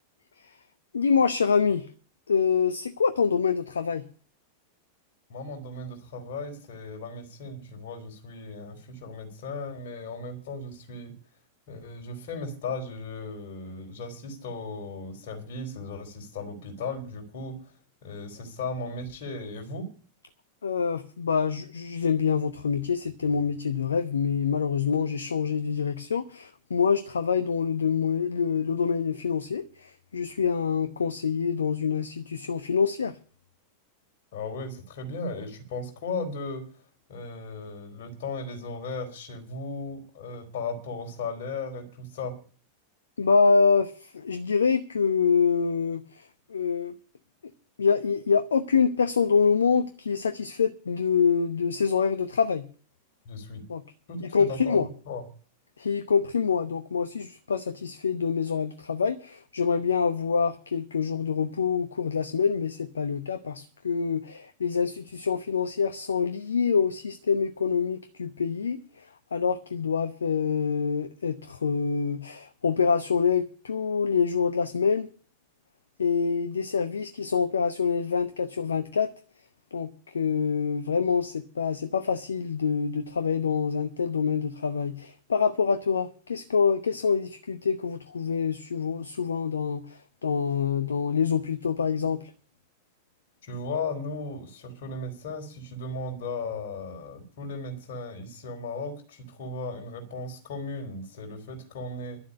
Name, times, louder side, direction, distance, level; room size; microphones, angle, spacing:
voice 1, 0.9-1.9 2.3-4.0 20.6-33.1 43.2-46.9 47.8-52.6 53.7-53.8 54.2-54.9 55.8-75.1 76.0-79.1 79.7-92.2, left 6 dB, 70° left, 0.8 m, -26 dB
voice 2, 5.3-11.1 11.7-17.6 18.0-19.9 34.3-36.6 37.1-42.4 53.2-53.6 54.1-55.3 93.4-102.2, left 3 dB, 55° left, 4.3 m, -36 dB
12.0 x 7.5 x 9.9 m
figure-of-eight pair, 90°, 0 cm